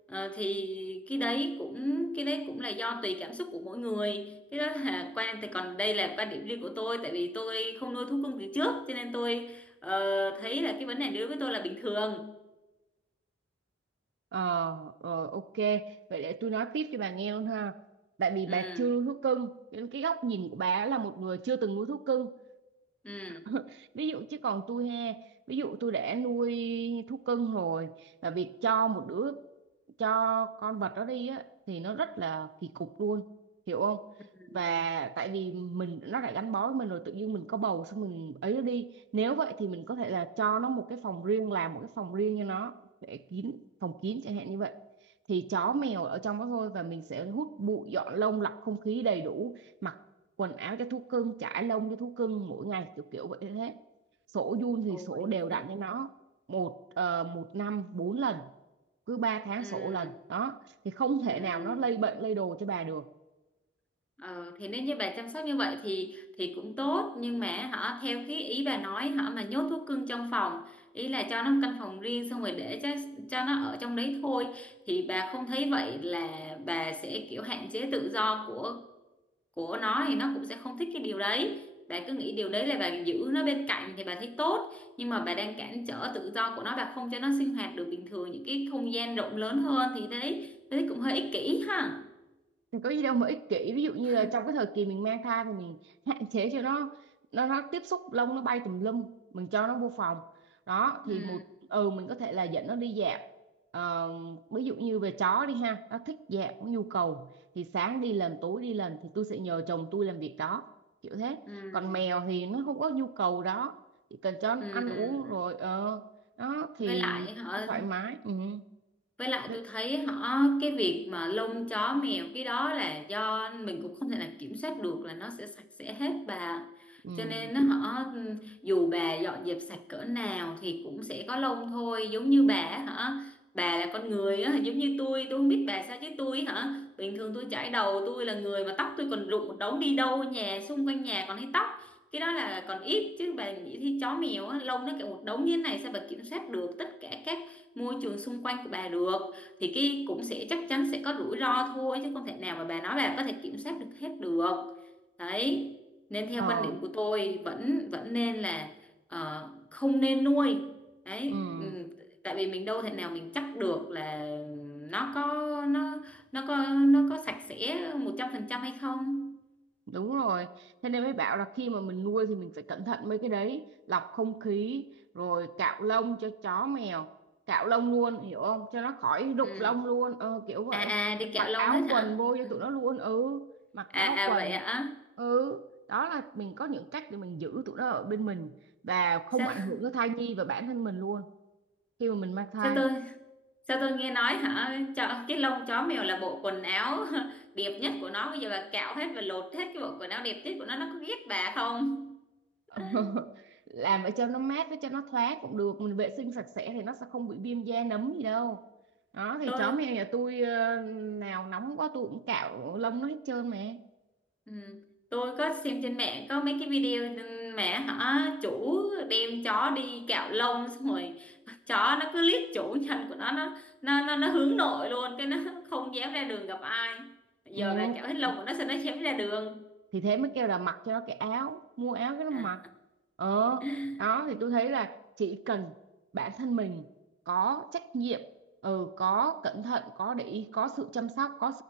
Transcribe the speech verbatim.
Ờ, thì cái đấy cũng cái đấy cũng là do tùy cảm xúc của mỗi người, cái đó là quan thì còn đây là quan điểm riêng của tôi, tại vì tôi không nuôi thú cưng từ trước cho nên tôi ờ, thấy là cái vấn đề này đối với tôi là bình thường. Ờ, ờ, ok, vậy để tôi nói tiếp cho bà nghe luôn ha. Tại vì bà chưa nuôi Ừ. thú cưng, nên cái góc nhìn của bà là một người chưa từng nuôi thú cưng. Ừ. Ví dụ chứ còn tôi ha, ví dụ tôi đã nuôi thú cưng rồi, và việc cho một đứa cho con vật đó đi á thì nó rất là kỳ cục luôn, hiểu không? Và tại vì mình nó đã gắn bó với mình rồi, tự nhiên mình có bầu xong mình ấy nó đi, nếu vậy thì mình có thể là cho nó một cái phòng riêng, làm một cái phòng riêng cho nó để kín, phòng kín chẳng hạn như vậy, thì chó mèo ở trong đó thôi, và mình sẽ hút bụi, dọn lông, lọc không khí đầy đủ, mặc quần áo cho thú cưng, trải lông cho thú cưng mỗi ngày, kiểu kiểu vậy thế. Sổ giun thì sổ Ôi. đều đặn cho nó, một ờ, một năm bốn lần, cứ ba tháng sổ lần Ừ. đó, thì không thể nào nó lây Ừ. bệnh lây đồ cho bà được. Ờ, thì nếu như bà chăm sóc như vậy thì thì cũng tốt, nhưng mà họ theo cái ý bà nói họ mà nhốt thú cưng trong phòng, ý là cho nó một căn phòng riêng xong rồi để cho cho nó ở trong đấy thôi, thì bà không thấy vậy là bà sẽ kiểu hạn chế tự do của của nó, thì nó cũng sẽ không thích cái điều đấy. Bà cứ nghĩ điều đấy là bà giữ nó bên cạnh thì bà thấy tốt, nhưng mà bà đang cản trở tự do của nó, bà không cho nó sinh hoạt được bình thường những cái không gian rộng lớn hơn, thì đấy đấy cũng hơi ích kỷ ha. Thì có gì đâu mà ích kỷ, ví dụ như là trong cái thời kỳ mình mang thai thì mình hạn chế cho nó nó nó tiếp xúc lông nó bay tùm lum, mình cho nó vô phòng đó, thì một Ừ. ừ mình có thể là dẫn nó đi dạo. Ờ, ví dụ như về chó đi ha, nó thích dạo, có nhu cầu thì sáng đi lần tối đi lần, thì tôi sẽ nhờ chồng tôi làm việc đó, kiểu thế. Còn Ừ. mèo thì nó không có nhu cầu đó, chỉ cần cho nó ăn uống Ừ. rồi ờ đó với thì lại họ thoải mái. Ừ. với lại tôi thấy họ cái việc mà lông chó mèo cái đó là do mình cũng không thể nào kiểm soát được là nó sẽ sạch sẽ hết bà, cho nên nó Ừ. họ dù bà dọn dẹp sạch cỡ nào thì cũng sẽ có lông thôi, giống như bà hả, bà là con người á, giống như tôi tôi không biết bà sao chứ tôi hả, bình thường tôi chải đầu tôi là người mà tóc tôi còn rụng một đống, đi đâu nhà xung quanh nhà còn thấy tóc, cái đó là còn ít, chứ bà nghĩ thì chó mèo á, lông nó kiểu một đống như thế này sao bà kiểm soát được tất cả các môi trường xung quanh của bà được, thì cái cũng sẽ chắc chắn sẽ có rủi ro thôi, chứ không thể nào mà bà nói bà có thể kiểm soát được hết được đấy. Nên theo quan điểm Ờ. của tôi vẫn vẫn nên là ờ, không nên nuôi Ừ. đấy. Ừ, tại vì mình đâu thể nào mình chắc được là nó có nó nó có nó có sạch sẽ một trăm phần trăm hay không. Đúng rồi, thế nên mới bảo là khi mà mình nuôi thì mình phải cẩn thận mấy cái đấy, lọc không khí, rồi cạo lông cho chó mèo, cạo lông luôn, hiểu không, cho nó khỏi rụng lông Ừ. luôn, ờ, kiểu À vậy. à, đi Mặc kẹo lông áo hết quần hả? vô cho tụi nó luôn, ừ, mặc À áo à, vậy quần, hả? ừ, đó là mình có những cách để mình giữ tụi nó ở bên mình, và không ảnh Sao? hưởng tới thai nhi và bản thân mình luôn khi mà mình mang sao thai. tôi Sao tôi nghe nói hả, cho cái lông chó mèo là bộ quần áo đẹp nhất của nó, bây giờ bà cạo hết và lột hết cái bộ quần áo đẹp nhất của nó nó có ghét bà không? Làm vậy cho nó mát với cho nó thoáng cũng được, mình vệ sinh sạch sẽ thì nó sẽ không bị viêm da nấm gì đâu. Đó thì chó tôi mèo nhà tôi ờ, nào nóng quá tôi cũng cạo lông nó hết trơn mà. ừ, tôi có xem trên mạng có mấy cái video mà hả chủ đem chó đi cạo lông xong rồi chó nó cứ liếc chủ nhân của nó nó nó nó, nó hướng nội luôn, cái nó không dám ra đường gặp ai, giờ bà cạo hết Ừ. lông của nó sao nó dám ra đường. Thì thế mới kêu là mặc cho nó cái áo, mua áo cho nó mặc. À. Ờ, đó thì tôi thấy là chỉ cần bản thân mình có trách nhiệm, ừ, có cẩn thận, có để ý, có sự chăm sóc, có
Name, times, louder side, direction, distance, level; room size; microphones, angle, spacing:
voice 1, 0.1-12.4 18.5-18.9 23.0-23.5 34.4-34.8 54.9-55.6 59.6-60.2 61.3-61.8 64.2-78.8 79.6-92.1 94.2-94.3 101.0-101.4 111.5-111.8 114.6-115.3 116.8-117.9 119.2-154.7 155.2-155.8 156.1-158.7 159.1-169.4 179.4-179.7 180.7-182.1 182.5-182.6 183.9-185.0 189.4-189.8 192.6-193.1 193.7-202.2 202.8-203.1 209.5-209.8 214.5-214.8 215.1-227.1 227.5-229.6 232.3-232.5 233.6-234.0, equal, 5° left, 0.6 m, -32 dB
voice 2, 14.3-17.8 18.2-22.3 23.5-29.4 30.0-33.2 33.7-34.1 34.5-44.8 45.3-50.0 50.4-53.8 54.3-56.1 56.5-58.5 59.1-60.6 60.8-63.1 92.7-95.8 96.1-97.0 97.3-100.2 100.7-101.4 101.7-103.3 103.7-107.3 107.6-110.7 111.0-111.4 111.7-113.8 114.1-116.1 116.4-117.3 117.7-118.6 119.5-119.6 127.0-127.5 156.4-156.8 161.3-161.8 169.9-177.1 177.5-180.9 181.4-183.5 183.7-184.6 185.2-185.6 185.9-188.5 188.8-191.3 192.0-192.9 202.7-203.3 203.7-208.6 209.1-213.8 227.6-228.0 229.9-232.6 233.2-233.7 234.0-235.7 236.1-236.9 237.3-238.3 238.6-241.6, right 6 dB, 65° right, 0.4 m, -31 dB
18.0 x 13.0 x 4.5 m
head